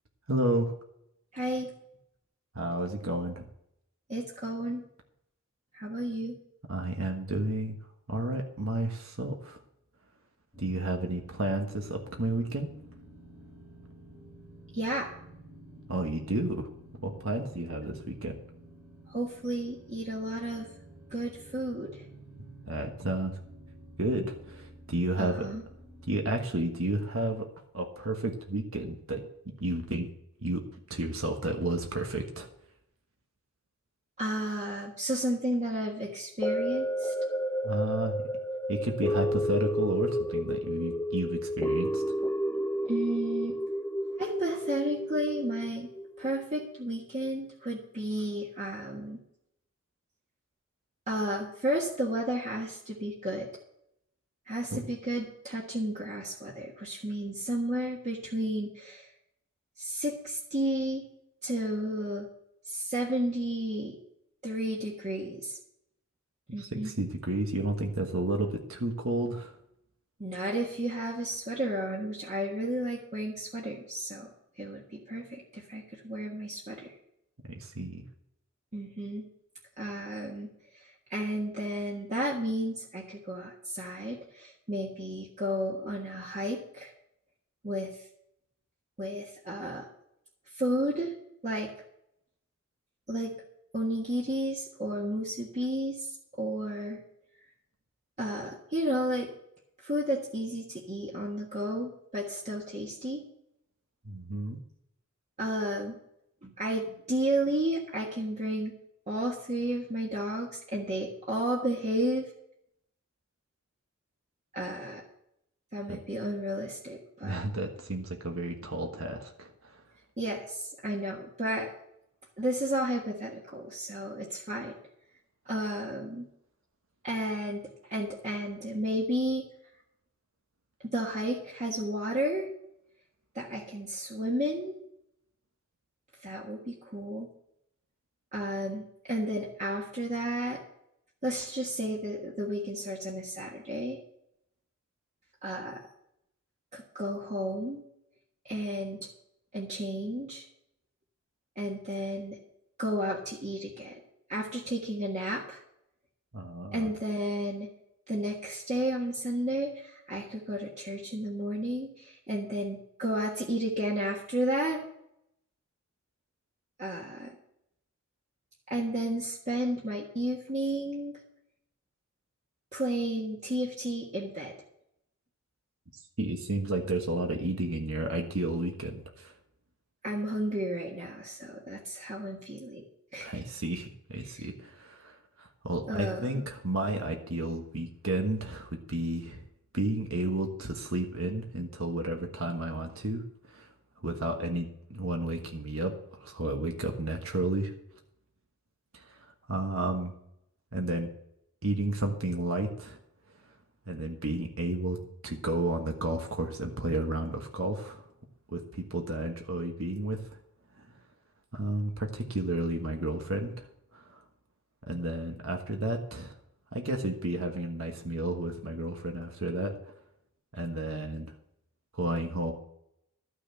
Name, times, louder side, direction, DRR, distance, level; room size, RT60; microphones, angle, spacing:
voice 1, 0.3-0.7 2.5-3.5 6.7-7.8 8.1-9.6 10.6-12.7 15.9-16.7 17.0-18.4 22.7-23.4 24.0-25.5 26.1-27.5 27.7-30.1 30.4-30.6 30.9-32.5 37.6-38.2 38.7-42.0 54.7-54.8 66.6-69.5 77.5-78.0 104.0-104.6 115.9-116.0 117.2-119.8 156.3-156.9 176.2-179.3 183.2-189.4 189.7-193.2 193.5-193.7 194.0-195.9 196.2-197.7 198.9-199.2 199.5-200.1 200.7-201.1 201.6-203.0 203.9-208.0 208.5-210.2 210.8-210.9 211.5-213.5 213.9-214.2 214.9-216.3 216.7-219.7 220.5-221.3 221.9-222.5, right 1 dB, 80° right, 3 dB, 1.4 m, -32 dB
voice 2, 1.3-1.7 4.1-4.8 5.7-6.4 14.7-15.1 19.1-20.7 21.1-22.0 25.2-25.6 34.2-37.1 42.9-43.6 44.2-45.9 46.2-49.2 51.1-53.5 54.5-59.1 59.8-61.1 61.4-62.3 62.7-64.0 64.4-65.6 66.5-66.9 70.2-76.9 78.7-79.2 79.8-80.5 80.8-86.9 87.6-87.9 89.0-89.9 90.6-91.1 91.4-91.7 93.1-93.4 93.7-96.1 96.4-97.0 98.2-99.3 99.8-103.2 105.4-106.0 106.4-108.8 109.1-112.3 114.5-115.0 115.7-117.4 120.2-121.7 122.4-124.7 125.4-126.2 127.0-129.4 130.8-132.5 133.3-134.8 136.2-137.3 138.3-140.6 141.2-144.0 145.4-145.8 146.7-147.8 148.4-149.1 149.5-150.4 151.5-152.4 152.8-154.0 154.3-155.6 156.7-157.7 158.1-164.8 166.8-167.4 168.7-171.1 172.7-174.5 180.0-182.8 183.1-183.4 184.3-184.5 185.9-186.4, right 1 dB, 35° right, -2 dB, 1.6 m, -32 dB
sound 1, 10.5-26.2, right 1 dB, 15° right, 2.1 m, -51 dB
sound 2, 36.4-46.8 47.2-47.3, equal, 10° left, 0.5 m, -31 dB
12.5 x 6.3 x 7.7 m, 0.74 s
head